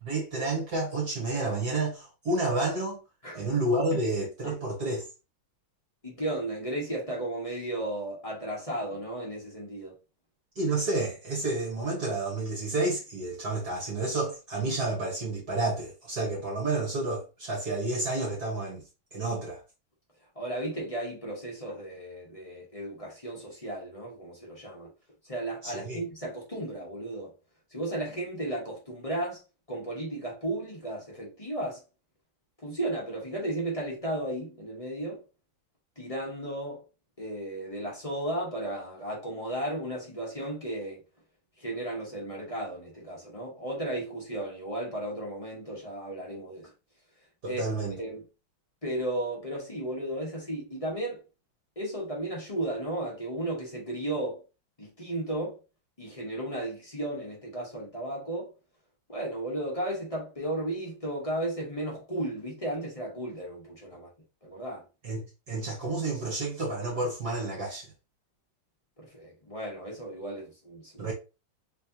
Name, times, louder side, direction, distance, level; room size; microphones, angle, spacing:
voice 1, 0.0-3.0 3.4-5.1 10.6-18.8 19.1-19.6 25.6-26.0 47.4-48.0 65.0-65.2 65.5-67.9 71.0-71.1, right 2 dB, 50° right, 1.7 m, -30 dB
voice 2, 6.0-10.0 20.3-24.9 25.2-27.3 27.7-29.4 29.7-31.8 32.6-35.2 36.0-36.8 37.2-41.0 41.6-46.7 47.5-47.6 48.0-48.2 48.8-51.2 51.7-54.4 54.8-55.6 56.0-58.5 59.1-64.1 64.4-64.8 69.0-71.1, right 1 dB, 20° left, 1.2 m, -34 dB
4.3 x 3.3 x 2.9 m
omnidirectional pair, 2.3 m